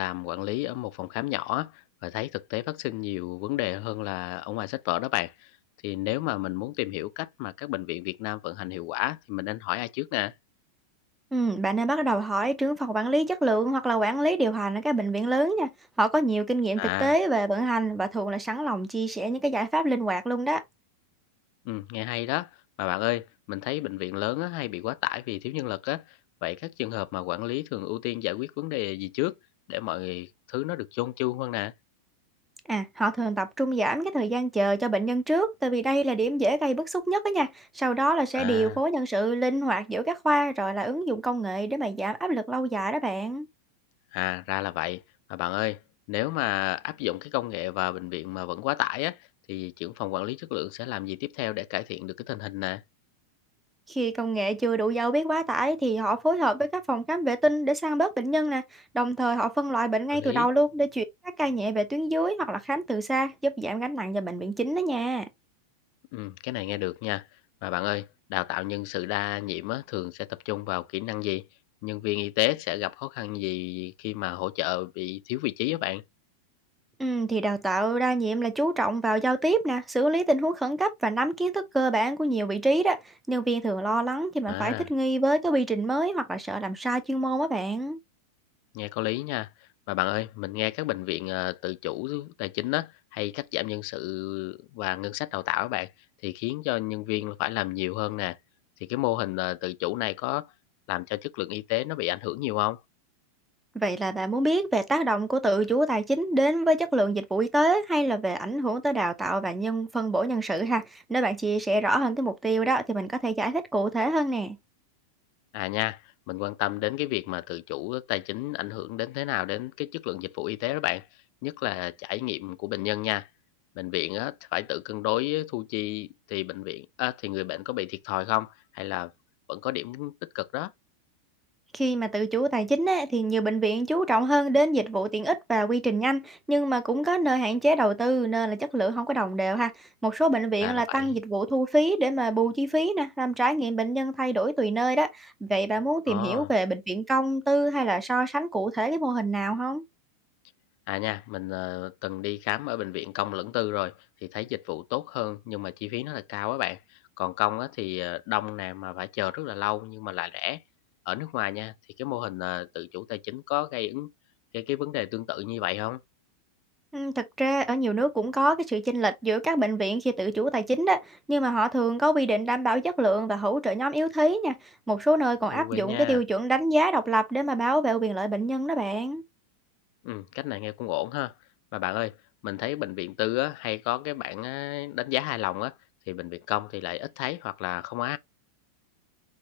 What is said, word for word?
làm quản lý ở một phòng khám nhỏ á, và thấy thực tế phát sinh nhiều vấn đề hơn là ở ngoài sách vở đó bạn. Thì nếu mà mình muốn tìm hiểu cách mà các bệnh viện Việt Nam vận hành hiệu quả thì mình nên hỏi ai trước nè? Ừm, bạn nên bắt đầu hỏi trưởng phòng quản lý chất lượng hoặc là quản lý điều hành ở các bệnh viện lớn nha. Họ có nhiều kinh nghiệm thực À, tế về vận hành và thường là sẵn lòng chia sẻ những cái giải pháp linh hoạt luôn đó. ừm, nghe hay đó. Mà bạn ơi, mình thấy bệnh viện lớn á, hay bị quá tải vì thiếu nhân lực á. Vậy các trường hợp mà quản lý thường ưu tiên giải quyết vấn đề gì trước để mọi thứ nó được chôn chu hơn nè? À, họ thường tập trung giảm cái thời gian chờ cho bệnh nhân trước, tại vì đây là điểm dễ gây bức xúc nhất đó nha. Sau đó là sẽ điều À, phối nhân sự linh hoạt giữa các khoa rồi là ứng dụng công nghệ để mà giảm áp lực lâu dài đó bạn. à ra là vậy. Mà bạn ơi, nếu mà áp dụng cái công nghệ vào bệnh viện mà vẫn quá tải á, thì trưởng phòng quản lý chất lượng sẽ làm gì tiếp theo để cải thiện được cái tình hình nè? Khi công nghệ chưa đủ dấu biết quá tải thì họ phối hợp với các phòng khám vệ tinh để săn bớt bệnh nhân nè. Đồng thời họ phân loại bệnh Có ngay từ lý. đầu luôn để chuyển các ca nhẹ về tuyến dưới hoặc là khám từ xa, giúp giảm gánh nặng cho bệnh viện chính đó nha. Ừm, cái này nghe được nha. Mà bạn ơi, đào tạo nhân sự đa nhiệm á, thường sẽ tập trung vào kỹ năng gì? Nhân viên y tế sẽ gặp khó khăn gì khi mà hỗ trợ bị thiếu vị trí á bạn? Ừ, thì đào tạo đa nhiệm là chú trọng vào giao tiếp nè, xử lý tình huống khẩn cấp và nắm kiến thức cơ bản của nhiều vị trí đó. Nhân viên thường lo lắng khi mà phải À, thích nghi với cái quy trình mới hoặc là sợ làm sai chuyên môn á bạn. nghe có lý nha. Mà bạn ơi, mình nghe các bệnh viện ờ, tự chủ tài chính á, hay cắt giảm nhân sự và ngân sách đào tạo á bạn, thì khiến cho nhân viên phải làm nhiều hơn nè. Thì cái mô hình ờ, tự chủ này có làm cho chất lượng y tế nó bị ảnh hưởng nhiều không? Vậy là bạn muốn biết về tác động của tự chủ tài chính đến với chất lượng dịch vụ y tế hay là về ảnh hưởng tới đào tạo và nhân phân bổ nhân sự ha? Nếu bạn chia sẻ rõ hơn cái mục tiêu đó thì mình có thể giải thích cụ thể hơn nè. À nha, mình quan tâm đến cái việc mà tự chủ tài chính ảnh hưởng đến thế nào đến cái chất lượng dịch vụ y tế đó bạn, nhất là trải nghiệm của bệnh nhân nha. Bệnh viện á, phải tự cân đối thu chi thì bệnh viện á, thì người bệnh có bị thiệt thòi không? Hay là vẫn có điểm tích cực đó? Khi mà tự chủ tài chính á, thì nhiều bệnh viện chú trọng hơn đến dịch vụ tiện ích và quy trình nhanh, nhưng mà cũng có nơi hạn chế đầu tư nên là chất lượng không có đồng đều ha. Một số bệnh Ra viện là là tăng vậy. dịch vụ thu phí để mà bù chi phí nè, làm trải nghiệm bệnh nhân thay đổi tùy nơi đó. Vậy bạn muốn tìm hiểu Ờ, về bệnh viện công, tư hay là so sánh cụ thể cái mô hình nào không? à nha, mình ờ, từng đi khám ở bệnh viện công lẫn tư rồi thì thấy dịch vụ tốt hơn nhưng mà chi phí nó là cao á bạn. Còn công á, thì ờ, đông nè mà phải chờ rất là lâu nhưng mà lại rẻ. Ở nước ngoài nha thì cái mô hình ờ, tự chủ tài chính có gây ứng gây cái vấn đề tương tự như vậy không? Ừm, thực ra ở nhiều nước cũng có cái sự chênh lệch giữa các bệnh viện khi tự chủ tài chính đó, nhưng mà họ thường có quy định đảm bảo chất lượng và hỗ trợ nhóm yếu thế nha. Một số nơi còn Thú áp vị dụng cái nha. tiêu chuẩn đánh giá độc lập để mà bảo vệ quyền lợi bệnh nhân đó bạn. Ừm, cách này nghe cũng ổn ha. Mà bạn ơi, mình thấy bệnh viện tư á, hay có cái bảng á, đánh giá hài lòng á, thì bệnh viện công thì lại ít thấy hoặc là không á.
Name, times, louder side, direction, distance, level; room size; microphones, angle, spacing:
voice 1, 0.0-5.5 5.8-10.3 16.8-17.1 21.7-22.5 22.8-29.4 29.7-31.7 38.3-38.8 44.1-45.0 45.3-45.8 46.1-49.2 49.5-52.8 60.1-60.5 66.1-67.3 67.6-71.4 71.8-76.0 84.5-84.9 88.7-89.5 89.9-95.9 96.2-98.4 98.8-100.5 100.9-102.8 115.5-121.1 121.4-123.3 123.8-129.1 129.5-130.7 140.6-141.1 146.1-146.5 150.9-154.0 154.3-156.8 157.2-160.6 161.1-164.1 164.5-166.0 175.5-176.2 180.0-181.3 181.7-182.1 182.4-185.8 186.1-188.2, left 20 dB, 45° left, 0.4 m, -31 dB
voice 2, 11.3-15.7 16.0-20.6 32.7-43.5 53.9-58.6 58.9-65.3 77.0-88.0 103.7-114.6 131.7-149.8 166.9-174.6 174.9-179.2, right 2 dB, 10° right, 0.6 m, -26 dB
5.4 x 2.7 x 2.6 m
figure-of-eight pair, 90°, 0 cm